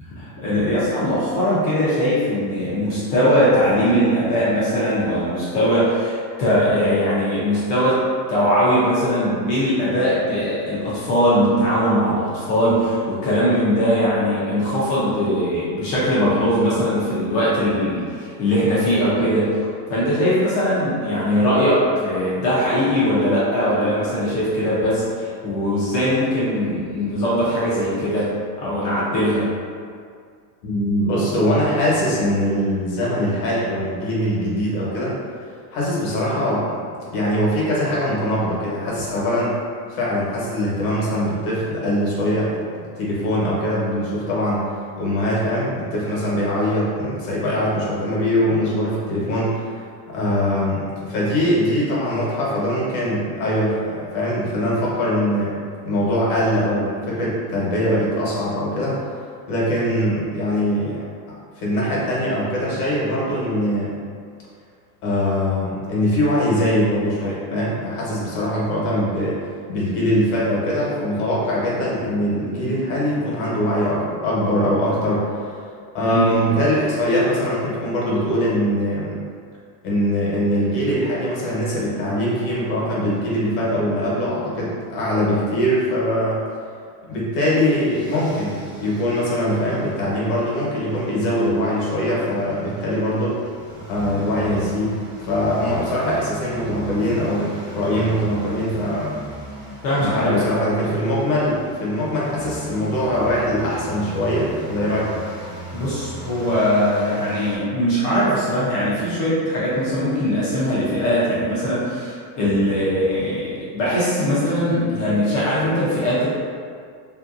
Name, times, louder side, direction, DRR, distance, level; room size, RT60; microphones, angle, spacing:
voice 1, 0.0-8.0 8.3-19.6 19.9-28.3 28.6-29.5 76.0-76.3 99.8-100.4 105.7-116.3, equal, 35° left, -9 dB, 0.5 m, -20 dB
voice 2, 30.6-35.1 35.7-36.8 37.1-39.5 39.9-44.6 45.0-55.5 55.8-59.0 59.5-61.0 61.6-64.0 65.0-79.2 79.8-86.4 87.1-93.4 93.9-99.1 100.0-105.1, equal, 60° left, -6 dB, 1.1 m, -22 dB
sound 1, 87.9-107.6, right 1 dB, 20° right, 0.7 m, -38 dB
2.7 x 2.7 x 2.4 m, 2.2 s
supercardioid pair, 160°, 50 cm